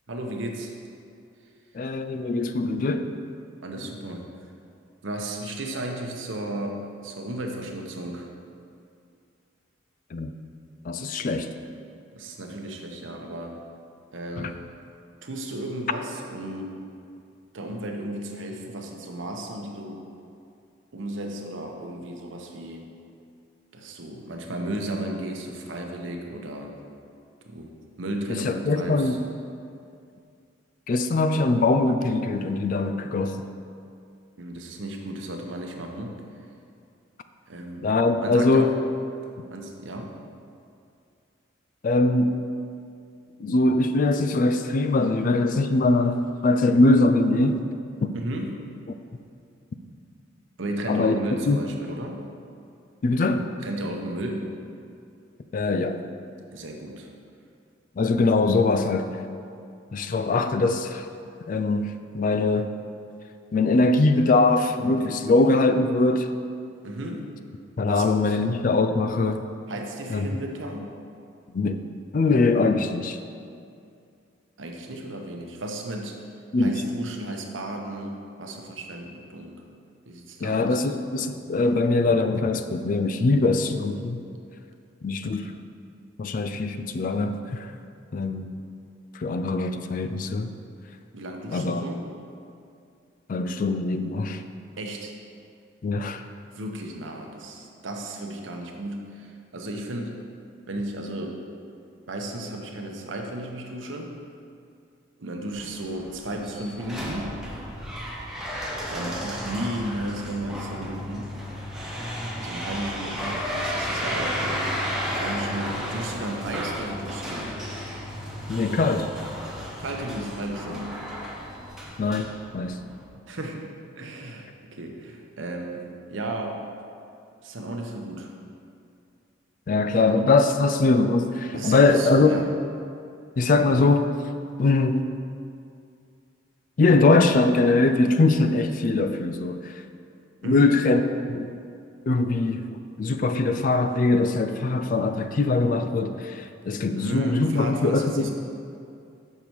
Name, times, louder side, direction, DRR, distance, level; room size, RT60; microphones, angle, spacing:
voice 1, 0.1-0.7 3.6-4.2 5.0-8.3 12.1-13.5 14.1-14.6 15.2-16.8 17.5-20.0 20.9-22.9 23.7-26.7 27.5-29.2 34.4-36.2 37.5-37.9 38.2-38.7 39.5-40.2 48.1-48.6 50.6-52.3 53.6-54.6 56.5-57.1 66.8-67.3 67.9-68.4 69.7-70.9 74.6-76.2 76.6-79.6 80.1-80.8 91.1-92.0 94.8-95.1 96.5-100.2 100.7-101.4 102.1-104.1 105.2-107.4 108.9-111.3 112.4-114.8 115.1-117.5 119.8-121.0 123.3-123.7 124.0-126.6 127.4-128.3 131.5-132.4 140.4-140.7 147.0-148.3, right 1 dB, 80° right, 2 dB, 0.8 m, -34 dB
voice 2, 1.7-3.1 10.1-10.3 10.8-11.5 14.4-14.5 28.3-29.2 30.9-33.4 37.8-38.7 41.8-42.4 43.4-47.7 48.0-48.2 50.9-51.2 51.5-51.6 53.0-53.5 55.5-56.0 58.0-59.1 59.9-61.1 61.5-62.7 63.5-66.3 67.8-69.4 70.1-70.3 71.5-71.8 72.1-73.2 76.5-76.8 80.4-84.2 85.0-85.5 86.2-87.7 88.1-88.5 89.1-90.5 91.5-91.8 93.3-94.4 95.8-96.2 118.5-119.1 122.0-122.8 129.7-132.4 133.4-134.1 134.6-135.1 136.8-139.8 140.4-141.0 141.3-141.5 142.1-148.3, left 3 dB, 45° left, 9 dB, 0.3 m, -22 dB
sound 1, 105.5-123.0, equal, 5° right, 0.8 m, -33 dB
6.8 x 5.5 x 4.6 m, 2.4 s
head